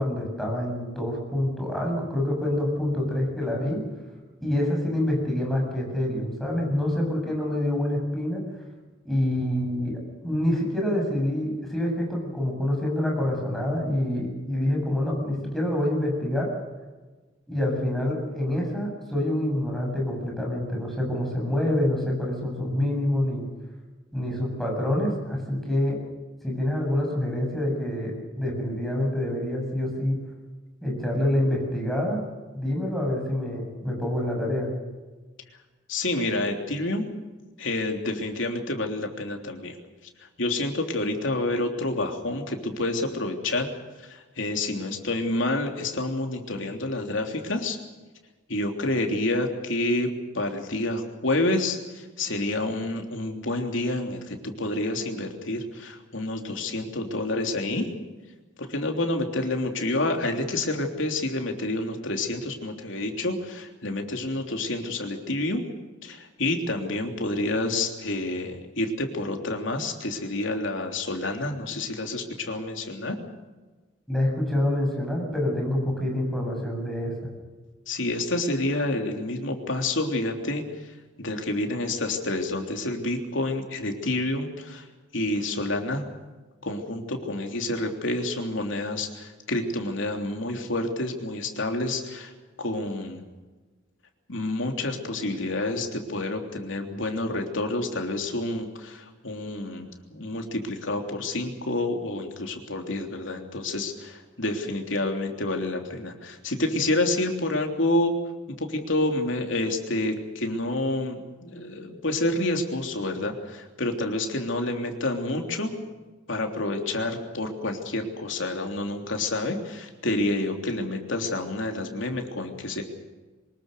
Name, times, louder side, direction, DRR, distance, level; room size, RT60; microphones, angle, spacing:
voice 1, 0.0-3.8 4.4-8.5 9.0-16.5 17.5-23.5 24.1-26.0 26.4-30.2 30.8-32.2 32.5-34.7 74.1-77.1, left 1 dB, ahead, -1 dB, 7.4 m, -26 dB
voice 2, 35.9-37.1 37.6-39.8 40.4-43.7 44.0-47.8 48.5-57.9 58.6-65.6 66.0-73.2 77.9-80.6 81.2-84.9 85.1-86.0 86.6-92.3 92.6-93.2 94.3-108.2 108.5-115.7 116.3-122.8, left 2 dB, 70° left, 3 dB, 3.3 m, -28 dB
24.5 x 21.0 x 6.7 m, 1.3 s
head